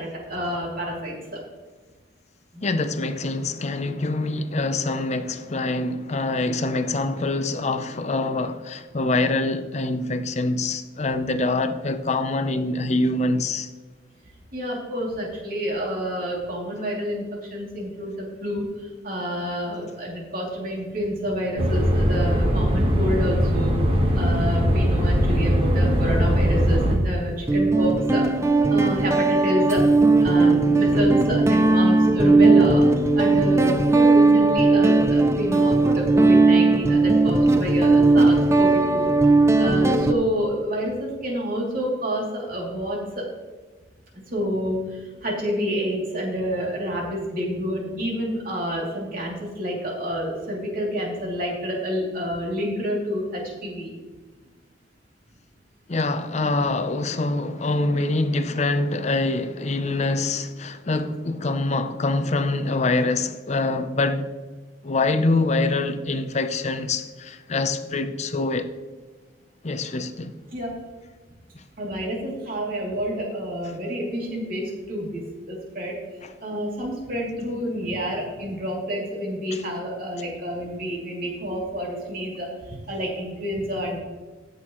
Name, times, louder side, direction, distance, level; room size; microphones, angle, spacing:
voice 1, 0.0-1.4 2.5-2.6 14.5-23.8 24.1-29.9 30.2-39.1 39.6-43.2 44.3-53.9 70.5-70.8 71.8-76.0 76.4-84.0, equal, 50° right, 2.8 m, -28 dB
voice 2, 2.6-13.7 55.9-64.3 64.8-68.7 69.6-70.3, left 2 dB, 35° left, 0.6 m, -25 dB
sound 1, 21.6-27.0, equal, 30° right, 1.3 m, -20 dB
Guitar, 26.4-26.5 27.5-40.1, right 3 dB, 15° right, 0.4 m, -18 dB
15.5 x 6.4 x 3.0 m
head